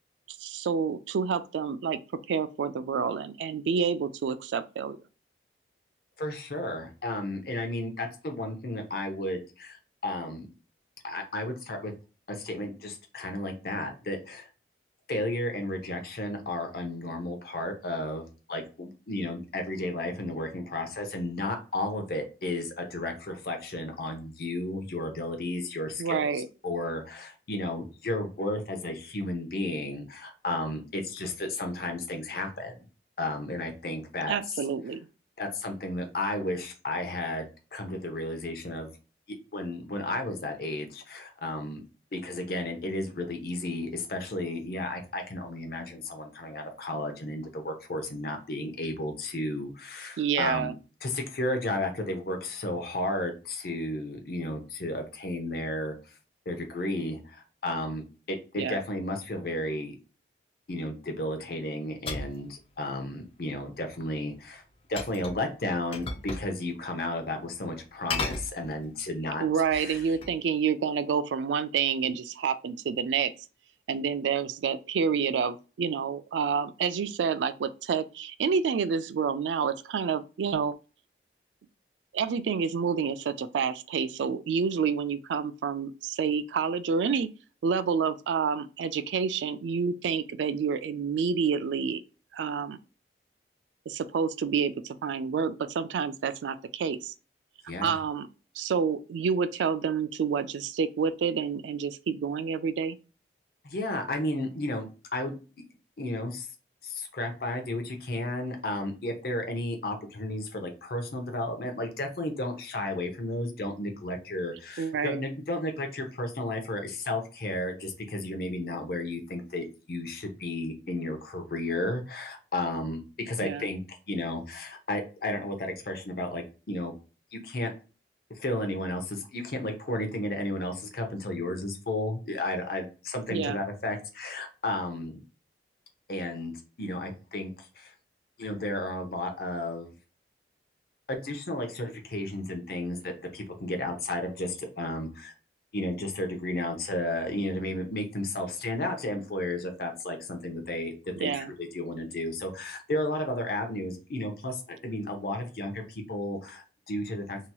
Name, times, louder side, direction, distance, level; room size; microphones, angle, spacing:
voice 1, 0.4-2.0 2.3-5.0 26.0-26.5 34.3-35.0 50.2-50.7 58.6-58.8 69.4-73.3 73.9-80.7 82.1-87.3 87.6-92.0 92.3-92.8 93.9-97.1 97.8-98.3 98.6-103.0 114.8-115.2 123.4-123.7 133.3-133.6 151.2-151.5, right 6 dB, 90° right, 0.3 m, -28 dB
voice 2, 6.2-9.8 10.0-10.5 11.0-11.9 12.3-14.5 15.1-32.8 33.2-34.3 35.4-38.9 39.5-41.8 42.1-50.7 51.0-56.0 56.5-60.0 60.7-64.6 64.9-69.4 69.7-70.0 97.7-98.0 103.6-105.4 106.0-106.5 106.8-123.0 123.2-126.9 127.3-127.7 128.3-135.2 136.1-137.9 138.4-139.9 141.1-145.3 145.7-157.5, left 1 dB, 55° left, 0.7 m, -33 dB
sound 1, 62.0-62.4 65.0-65.5 65.9-66.5 66.8-66.9 68.1-69.0 69.6-70.4, left 3 dB, 30° left, 0.4 m, -35 dB
3.0 x 2.8 x 2.2 m
head